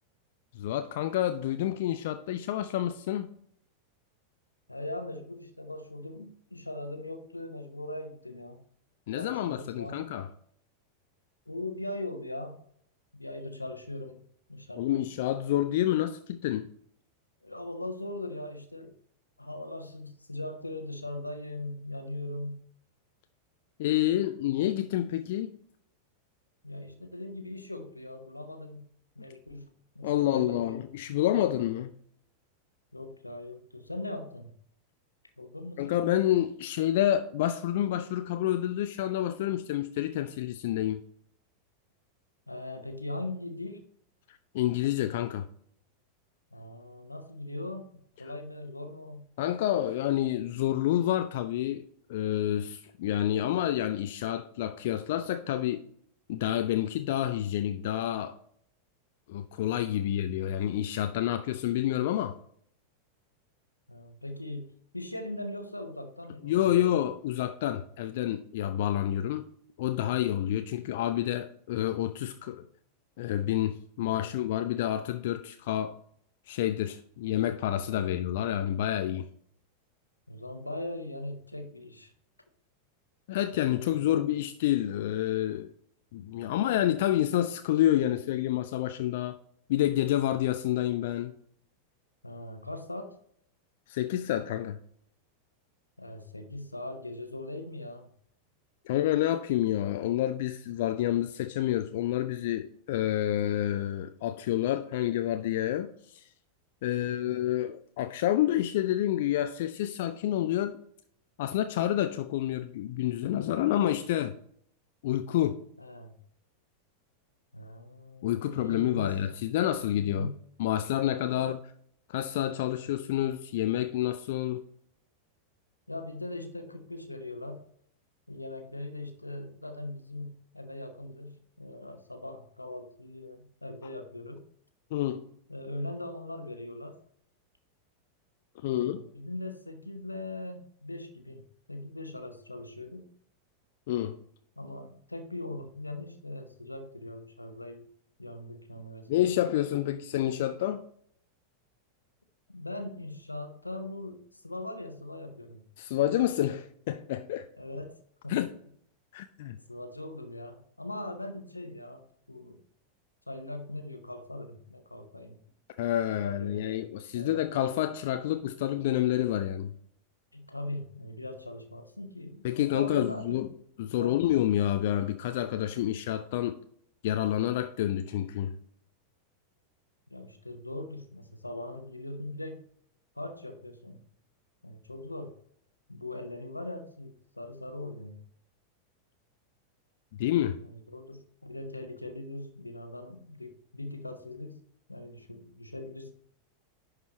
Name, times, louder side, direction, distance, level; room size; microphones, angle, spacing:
voice 1, 0.5-3.3 9.1-10.3 14.8-16.7 23.8-25.5 30.0-31.9 35.8-41.0 44.3-45.5 49.4-51.8 52.1-55.8 56.3-58.4 59.3-62.4 66.4-69.5 69.8-72.6 73.2-76.0 76.5-79.3 83.3-85.7 86.1-89.4 89.7-91.3 93.9-94.8 98.9-106.3 106.8-110.8 111.4-114.3 115.0-115.6 118.2-120.3 120.6-121.6 122.1-124.6 134.9-135.3 138.6-139.0 143.9-144.2 149.1-150.8 155.8-157.5 158.3-158.5 159.1-159.6 165.8-169.7 172.4-173.5 173.8-176.6 177.0-178.5 190.2-190.6, left 12 dB, 55° left, 0.4 m, -28 dB
voice 2, 4.7-8.6 9.2-10.1 11.5-12.6 13.1-14.2 14.5-15.0 17.4-19.0 19.4-22.6 24.1-24.2 26.6-28.9 29.2-30.8 32.9-34.5 35.4-36.0 42.5-43.8 46.5-47.9 48.2-49.2 59.8-60.3 63.9-67.0 74.0-74.4 78.0-78.1 80.3-82.1 83.7-84.2 92.2-93.2 96.0-98.1 106.9-107.4 115.8-116.2 117.5-119.2 120.1-120.4 121.3-121.5 125.9-127.6 128.3-134.4 135.5-137.0 138.6-143.0 144.6-147.9 148.2-149.2 152.5-155.6 157.6-158.0 158.2-158.5 159.7-162.0 162.3-162.6 163.3-165.4 166.0-166.9 167.1-167.4 170.3-173.4 174.0-174.2 180.1-182.6 183.1-184.0 184.6-185.3 185.9-188.2 190.6-194.6 194.9-196.1, left 2 dB, 85° left, 0.9 m, -40 dB
10.5 x 4.7 x 2.9 m
figure-of-eight pair, 90°, 0 cm